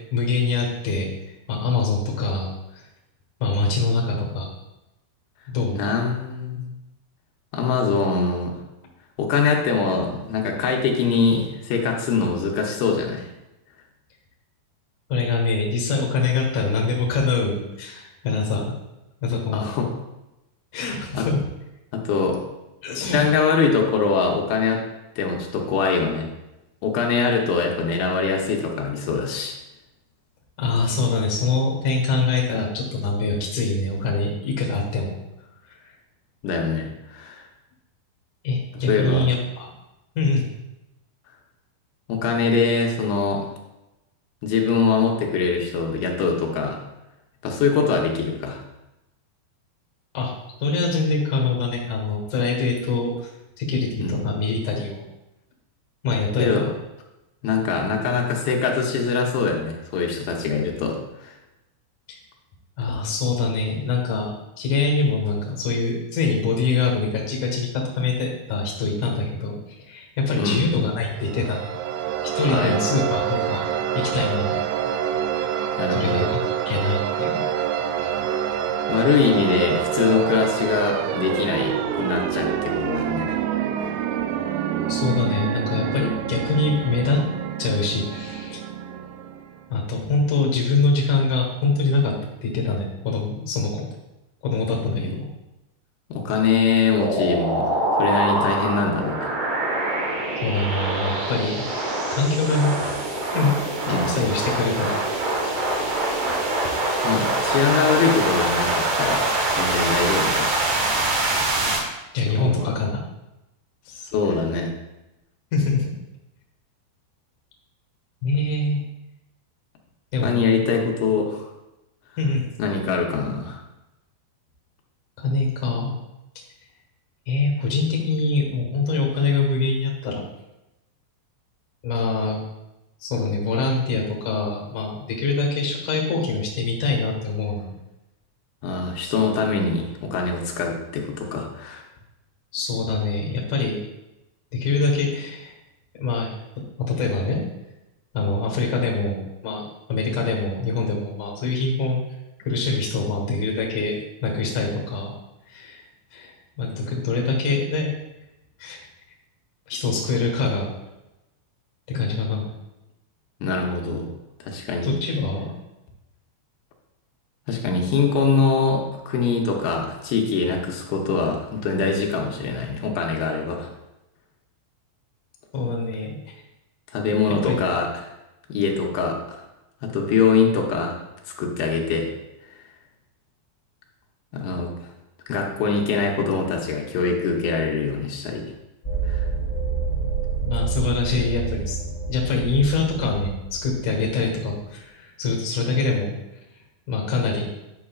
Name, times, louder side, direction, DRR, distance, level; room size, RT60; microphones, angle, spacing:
voice 1, 0.1-1.1 1.5-2.9 3.4-4.5 5.5-5.9 15.1-18.7 19.2-19.6 20.7-21.4 22.8-23.3 30.6-35.2 38.4-39.7 40.2-40.5 50.1-50.3 50.6-53.3 53.6-55.0 56.0-56.7 62.1-62.2 62.8-67.7 67.9-69.6 69.9-71.8 72.3-74.6 75.4-75.5 75.9-76.4 76.7-77.4 78.0-78.1 84.9-87.2 87.6-88.6 89.7-92.1 92.4-93.9 94.4-95.3 100.4-102.9 103.3-103.6 103.9-105.4 112.1-113.0 115.5-115.9 118.2-118.8 120.1-120.7 122.2-122.4 125.2-125.9 127.3-130.2 131.8-132.4 133.0-137.7 142.5-143.8 144.5-145.5 145.9-146.3 146.8-147.4 148.1-149.6 149.9-152.0 152.4-155.2 155.5-155.8 156.1-157.9 158.6-158.8 159.7-160.7 161.9-162.5 164.8-165.5 175.5-176.2 177.4-177.6 190.4-191.8 192.1-196.2 196.9-197.5, left 4 dB, 60° left, -1 dB, 2.2 m, -24 dB
voice 2, 5.7-6.6 7.5-8.5 9.2-13.3 19.5-19.9 21.1-21.3 21.9-22.4 22.9-24.8 25.2-26.3 26.8-29.5 36.4-37.4 38.9-39.3 42.1-43.5 44.4-46.8 47.4-48.6 54.0-54.2 56.4-56.6 57.4-61.3 70.4-70.7 72.4-72.7 75.8-76.3 78.9-83.3 83.8-83.9 95.0-95.2 96.1-97.7 98.0-99.3 103.9-104.3 107.0-109.3 109.6-110.6 112.3-112.7 113.9-114.7 120.2-121.4 122.6-123.6 138.6-141.8 163.4-164.1 164.4-164.9 167.5-173.7 176.9-177.9 178.5-179.4 179.8-181.0 181.4-182.1 184.3-184.7 185.3-188.4 189.1-189.2 192.4-192.5, left 5 dB, 85° left, 0 dB, 3.3 m, -23 dB
sound 1, 71.1-89.8, right 9 dB, 90° right, 2.3 m, -26 dB
sound 2, 97.0-111.8, right 2 dB, 65° right, 2.0 m, -24 dB
sound 3, 188.8-194.3, right 5 dB, 25° left, 2.1 m, -28 dB
9.8 x 6.2 x 2.4 m, 0.96 s
omnidirectional pair, 5.2 m